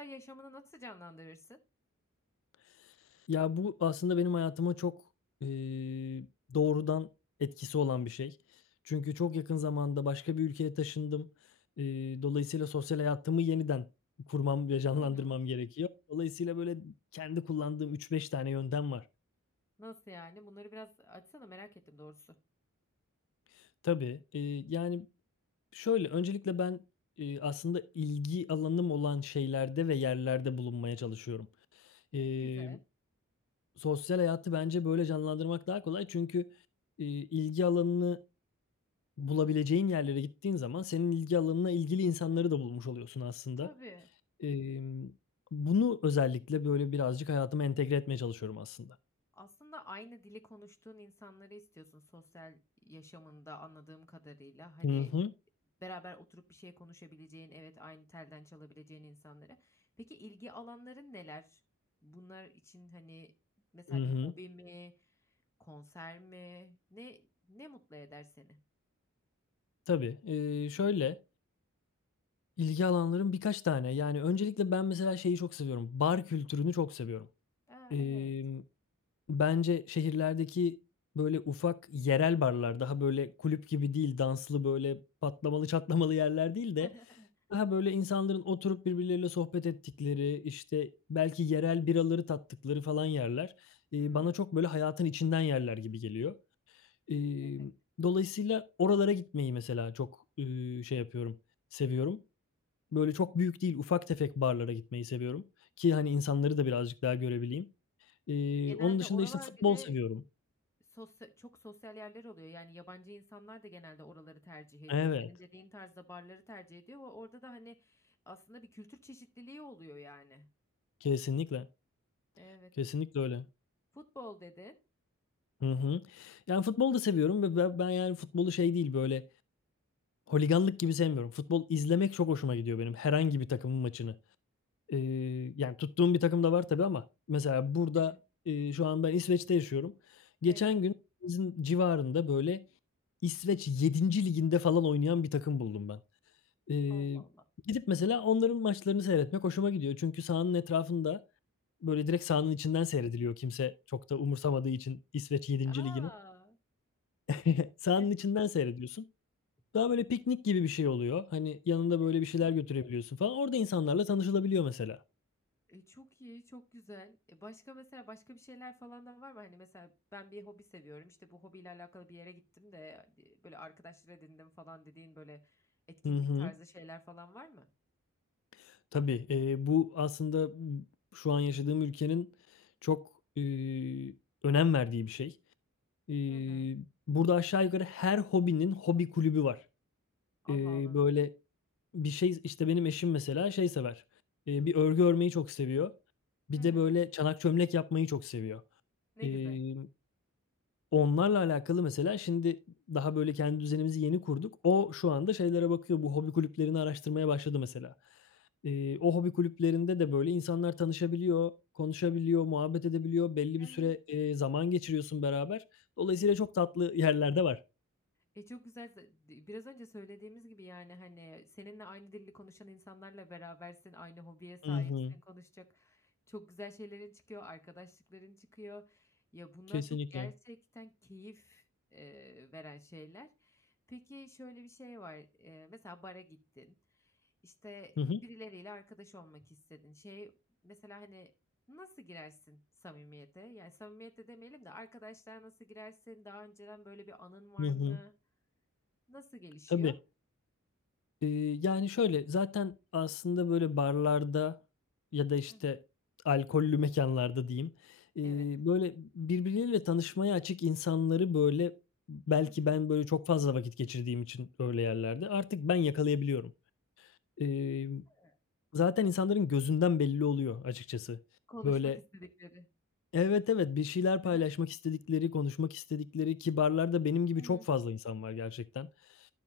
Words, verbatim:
yaşamını nasıl canlandırırsın? Ya, bu aslında benim hayatıma çok, eee, doğrudan etkisi olan bir şey. Çünkü çok yakın zamanda başka bir ülkeye taşındım. Eee, dolayısıyla sosyal hayatımı yeniden kurmam ve Hı hı. canlandırmam gerekiyor. Dolayısıyla, böyle, kendi kullandığım üç beş tane yöntem var. Nasıl yani? Bunları biraz açsana, merak ettim doğrusu. Tabii, eee, yani, şöyle, öncelikle ben, eee, aslında ilgi alanım olan şeylerde ve yerlerde bulunmaya çalışıyorum. Eee Güzel. Sosyal hayatı bence böyle canlandırmak daha kolay çünkü, eee, ilgi alanını bulabileceğin yerlere gittiğin zaman senin ilgi alanına ilgili insanları da bulmuş oluyorsun aslında. Tabii. Emm, bunu özellikle böyle birazcık hayatıma entegre etmeye çalışıyorum aslında. Aslında aynı dili konuştuğun insanları istiyorsun sosyal yaşamında anladığım kadarıyla. Hı Hani, hı. beraber oturup bir şey konuşabileceğin, evet, aynı telden çalabileceğin insanları. Peki ilgi alanların neler? Bunlar için, hani, Hı mesela bir hı. hobi mi, konser mi? Ne ne mutlu eder seni? Tabii. Eee, şöyle, ilgi alanlarım birkaç tane. Yani öncelikle ben mesela şeyi çok seviyorum, bar kültürünü çok seviyorum. A, evet. Emm, bence şehirlerdeki böyle ufak yerel barlar, daha böyle kulüp gibi değil, danslı, böyle patlamalı çatlamalı yerler değil de daha böyle insanların oturup birbirleriyle sohbet ettikleri, işte, belki yerel biraları tattıkları falan yerler, eee, bana Hımm. çok böyle hayatın içinden yerler gibi geliyor. Emm, Evet. dolayısıyla oralara gitmeyi mesela çok, ııı, şey yapıyorum, seviyorum. Böyle çok büyük değil, ufak tefek barlara gitmeyi seviyorum ki, hani, insanları da birazcık daha görebileyim. Eee, onun Genelde dışında, işte, oralar bir futbol de seviyorum. sosya çok sosyal yerler oluyor. Yani yabancı insanlar da genelde oraları tercih ediyor. Senin Evet. dediğin tarzda barları tercih ediyor ve orada da, hani, aslında bir kültür çeşitliliği oluyor yani. Kesinlikle. Evet. Kesinlikle öyle. Futbol dedin. Hı hı. Yani, futbolu da seviyorum ve ben ben, yani, futbolu şey değil, böyle, holiganlık gibi sevmiyorum. Futbol izlemek çok hoşuma gidiyor benim, herhangi bir takımın maçını. Eee, yani, tuttuğum bir takım da var tabii ama mesela burada, eee, şu an ben İsveç'te yaşıyorum. Evet. Geçen gün bizim civarında, böyle, İsveç yedinci liginde falan oynayan bir takım buldum ben. Allah Eee, Allah. gidip mesela onların maçlarını seyretmek hoşuma gidiyor. Çünkü sahanın etrafında, böyle, direkt sahanın içinden seyrediliyor. Kimse çok da umursamadığı için İsveç yedinci ligini. A! Sahanın içinden seyrediyorsun. Daha böyle piknik gibi bir şey oluyor. Hani, yanında böyle bir şeyler götürebiliyorsun falan. Orada insanlarla tanışılabiliyor mesela. E, çok iyi, çok güzel. E, başka mesela başka bir şeyler falan da var mı? Hani, mesela ben bir hobi seviyorum, İşte bu hobiyle alakalı bir yere gittim de, hani, böyle arkadaşlar edindim falan dediğin böyle Hı etkinlik hı. tarzı şeyler falan var mı? Tabii, eee, bu aslında, ımm, şu an yaşadığım ülkenin çok, eee, önem verdiği bir şey. Hı hı. Eee, burada aşağı yukarı her hobinin hobi kulübü var. Allah Eee, Allah. böyle bir şey işte benim eşim mesela şey sever, eee, bir örgü örmeyi çok seviyor. Hı Bir de hı. böyle çanak çömlek yapmayı çok seviyor. Ne güzel. Emm, onlarla alakalı mesela şimdi daha böyle kendi düzenimizi yeni kurduk. O şu anda şeylere bakıyor, bu hobi kulüplerini araştırmaya başladı mesela. Eee, o hobi kulüplerinde de böyle insanlar tanışabiliyor, konuşabiliyor, muhabbet edebiliyor. Belli bir süre, Evet. eee, zaman geçiriyorsun beraber. Dolayısıyla çok tatlı yerler de var. E, çok güzel. Z biraz önce söylediğimiz gibi, yani, hani, seninle aynı dili konuşan insanlarla berabersin, aynı hobiye Hı hı. sahipsin, konuşacak çok güzel şeylerin çıkıyor, arkadaşlıkların çıkıyor. Ya, bunlar çok Kesinlikle. gerçekten keyif, eee, veren şeyler. Peki, şöyle bir şey var, eee, mesela bara gittin, işte, Hı hı. birileriyle arkadaş olmak istedin. Şey, mesela, hani, nasıl girersin samimiyete? Yani, samimiyete demeyelim de arkadaşlığa nasıl girersin? Daha önceden böyle bir anın Hı var hı. mı? Nasıl gelişiyor? Tabii. Eee, yani, şöyle, zaten aslında böyle barlarda ya da, Hı hı. işte, alkollü mekânlarda diyeyim, Evet. eee, böyle birbirleriyle tanışmaya açık insanları, böyle, belki ben böyle çok fazla vakit geçirdiğim için öyle yerlerde artık ben yakalayabiliyorum. Emm, zaten insanların gözünden belli oluyor açıkçası. Konuşmak Böyle istedikleri. Evet, evet, bir şeyler paylaşmak istedikleri, konuşmak istedikleri ki barlarda benim gibi Hı çok hı. fazla insan var gerçekten.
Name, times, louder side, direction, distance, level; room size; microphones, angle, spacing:
voice 1, 0.0-1.6 14.9-15.4 19.8-22.4 32.2-32.8 43.6-44.1 49.4-52.6 52.8-55.1 55.8-61.6 62.0-63.3 63.7-64.9 65.6-68.6 77.7-78.3 86.8-87.3 94.0-94.4 97.4-97.7 108.7-109.9 110.9-120.5 122.4-122.7 123.9-124.8 131.9-132.1 138.0-138.2 140.5-140.8 146.9-147.4 155.7-156.6 158.0-158.5 165.7-175.6 175.9-177.7 186.3-186.7 190.4-191.1 196.5-197.0 199.2-199.6 213.6-213.9 218.3-231.6 231.9-237.1 237.4-240.3 240.6-241.3 241.7-248.1 249.1-249.9 255.5-255.7 258.2-258.5 262.4-262.7 268.1-268.4 271.5-272.7 274.3-274.5 277.4-277.6, left 1 dB, 15° left, 0.8 m, -51 dB
voice 2, 3.3-5.0 5.4-7.1 7.4-8.3 8.9-11.3 11.8-13.8 14.3-19.0 23.8-25.1 25.7-26.8 27.2-31.5 32.1-32.8 33.8-36.5 37.0-38.2 39.2-43.7 44.4-45.1 45.5-48.9 54.8-55.3 63.9-64.3 69.9-71.2 72.6-77.3 77.9-78.6 79.3-80.8 81.2-86.9 87.5-93.5 93.9-96.4 97.1-97.7 98.0-100.1 100.4-101.4 101.7-102.2 102.9-105.5 105.8-107.7 108.3-110.2 114.9-115.3 121.0-121.7 122.8-123.5 125.6-129.2 130.3-134.2 134.9-138.1 138.5-139.9 140.4-140.9 141.2-142.6 143.2-146.0 146.7-147.2 147.7-151.2 151.8-153.7 154.1-156.1 157.3-159.1 159.7-165.0 176.0-176.5 178.9-180.8 181.1-182.3 182.8-183.0 183.4-184.1 184.4-185.3 186.1-189.6 190.5-191.3 191.9-194.0 194.5-195.9 196.5-198.6 199.2-199.9 200.9-202.6 202.9-207.9 208.6-215.6 216.0-217.6 224.6-225.1 229.7-230.3 238.0-238.2 247.6-248.0 249.7-249.9 251.2-254.6 255.1-255.8 256.2-261.7 262.1-266.5 267.4-268.0 268.7-271.2 271.6-272.0 273.1-278.9, left 6 dB, 60° left, 0.3 m, -31 dB
11.0 x 7.0 x 2.7 m
head